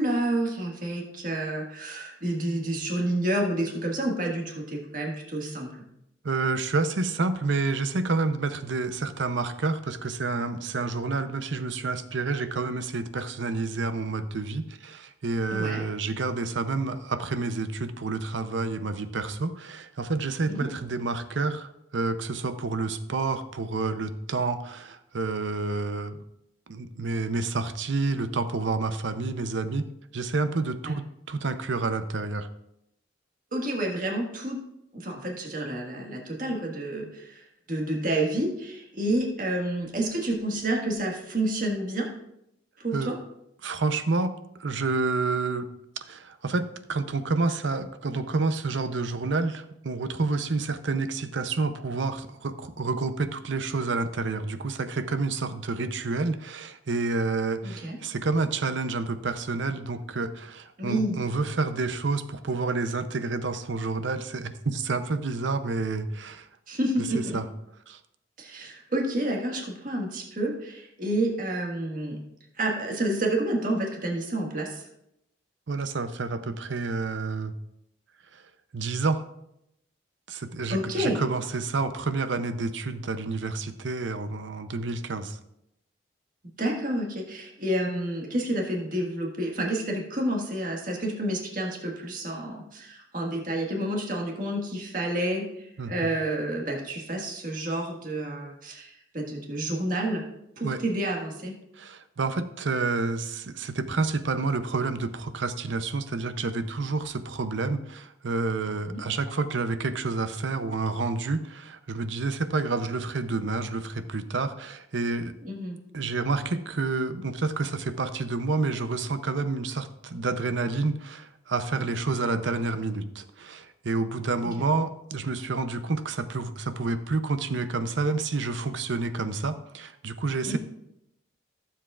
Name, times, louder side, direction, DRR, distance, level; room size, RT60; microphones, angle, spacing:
voice 1, 0.0-5.7 15.5-15.8 20.5-20.7 30.8-30.9 33.5-34.6 34.9-42.1 42.8-43.2 57.6-58.0 60.8-61.2 66.7-67.4 68.4-72.2 72.6-74.8 80.7-81.2 86.6-100.2 100.6-101.6 108.9-109.0 115.4-115.8 124.4-124.7 130.4-130.6, right 1 dB, 45° right, 0 dB, 1.6 m, -29 dB
voice 2, 6.2-26.2 26.7-29.9 30.1-32.5 42.9-43.1 43.6-45.7 46.0-66.5 67.0-67.5 67.9-68.0 75.7-77.5 78.3-78.4 78.7-79.2 80.3-85.4 95.8-96.1 100.6-100.8 101.8-115.3 115.9-130.6, right 3 dB, 75° right, 11 dB, 0.6 m, -29 dB
15.5 x 7.3 x 2.4 m, 0.80 s
head